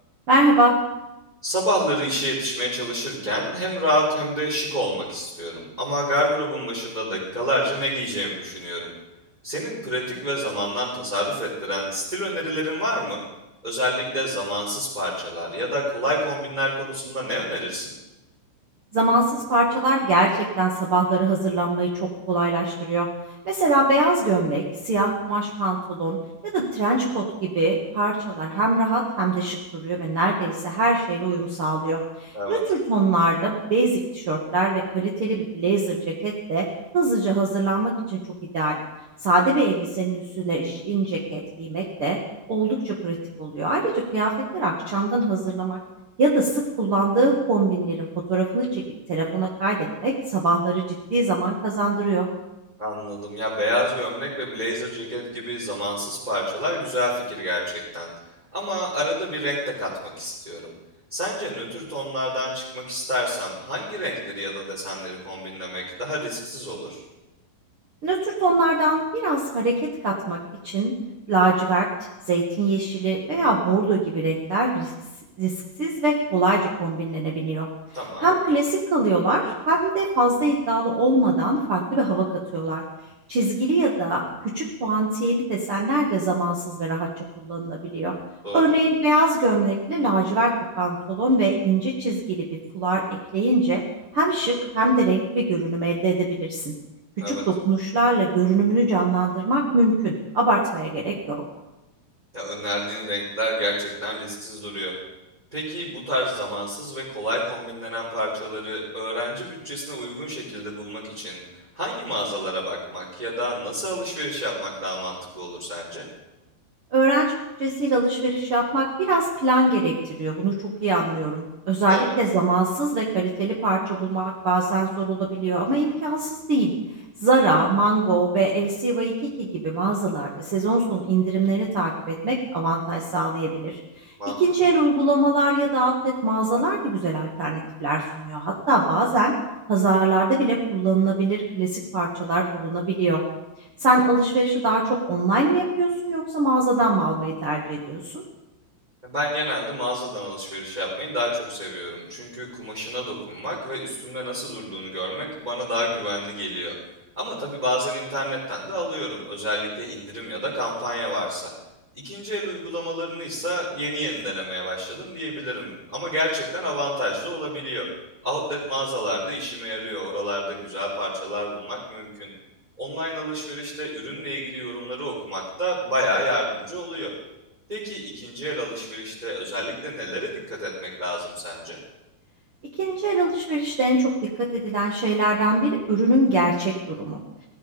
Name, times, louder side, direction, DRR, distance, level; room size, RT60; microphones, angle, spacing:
voice 1, 0.3-0.7 18.9-23.1 23.5-26.2 26.4-36.0 36.2-36.7 36.9-38.2 38.5-38.8 39.2-42.2 42.5-45.8 46.2-48.8 49.1-50.8 51.1-52.3 68.0-70.4 70.6-70.9 71.3-71.9 72.3-74.9 75.4-77.7 78.2-82.3 82.5-82.8 83.3-87.1 87.4-88.1 88.5-92.4 92.7-93.0 93.3-93.8 94.1-96.7 97.3-101.4 116.9-117.3 117.6-126.7 127.2-133.8 134.4-139.3 139.7-143.2 143.8-148.2 182.8-187.2, right 2 dB, 50° right, -1 dB, 1.7 m, -22 dB
voice 2, 1.4-8.9 9.4-13.2 13.6-17.9 32.3-32.6 52.8-58.1 58.5-60.7 61.1-67.0 77.9-78.3 88.4-88.7 97.2-97.4 102.3-104.9 105.5-116.0 121.9-122.1 134.2-134.7 149.0-156.7 157.2-161.5 161.9-167.9 168.2-172.3 172.8-177.1 177.7-181.8, equal, 10° right, -7 dB, 3.7 m, -28 dB
18.0 x 15.0 x 5.2 m, 1.0 s
omnidirectional pair, 4.9 m